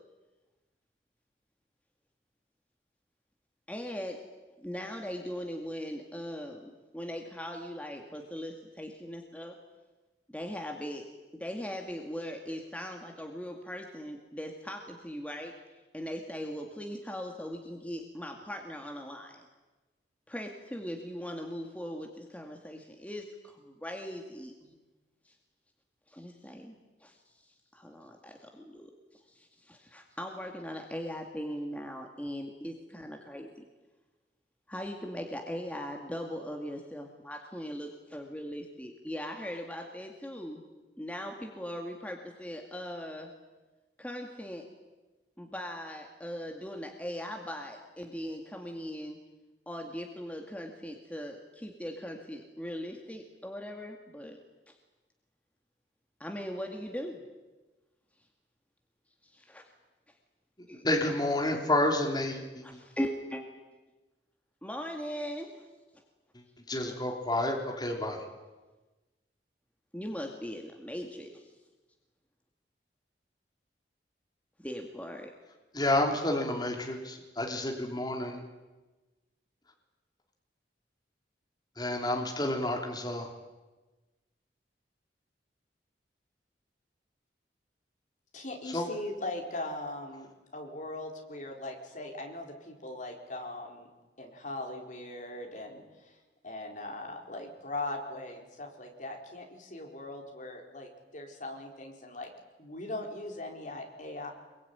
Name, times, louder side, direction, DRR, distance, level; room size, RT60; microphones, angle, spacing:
voice 1, 3.7-4.2 4.6-9.6 10.3-11.0 11.3-15.5 15.9-19.5 20.3-24.8 25.3-25.4 26.1-26.8 27.0-33.6 34.7-40.6 41.0-43.3 44.0-44.6 45.4-49.2 49.7-54.4 54.7-54.8 56.2-57.2 59.2-59.6 60.7-60.8 62.6-63.4 64.6-65.6 66.8-67.0 69.9-71.5 74.6-75.3, equal, 10° left, 2 dB, 2.2 m, -39 dB
voice 2, 60.8-62.6 66.7-68.2 75.7-78.4 81.8-83.3 88.7-88.9, left 1 dB, 25° left, 2 dB, 3.2 m, -29 dB
voice 3, 88.3-93.9 94.2-96.2 96.4-102.3 102.6-104.3, left 2 dB, 45° left, 2 dB, 4.5 m, -40 dB
26.0 x 22.5 x 9.6 m, 1.2 s
head